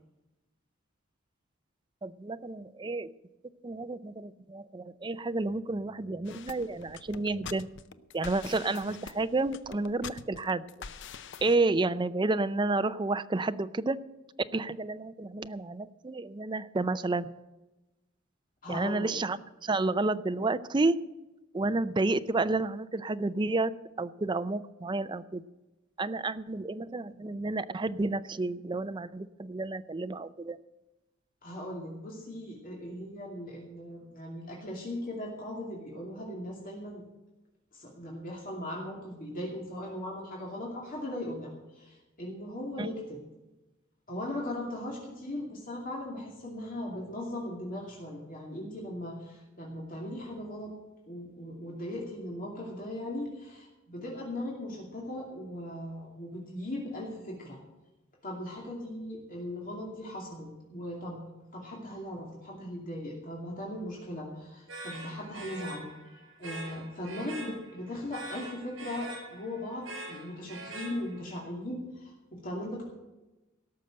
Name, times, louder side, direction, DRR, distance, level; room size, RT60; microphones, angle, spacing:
voice 1, 2.0-3.1 3.6-7.7 8.1-10.6 11.4-14.0 14.5-17.3 18.7-21.0 21.5-25.4 26.0-30.6 42.8-42.9, right 2 dB, 25° right, 12 dB, 0.5 m, -30 dB
sound 1, 6.3-11.6, left 6 dB, 60° left, 0.6 m, -44 dB
voice 2, 18.6-19.1 31.4-37.0 37.7-43.2 44.1-50.7 51.1-57.6 58.2-61.2 61.5-65.9 66.4-72.8, left 1 dB, 45° left, -2 dB, 2.5 m, -38 dB
sound 2, 64.7-71.4, right 2 dB, 75° right, 5.6 m, -44 dB
17.5 x 6.5 x 7.8 m, 1.0 s
head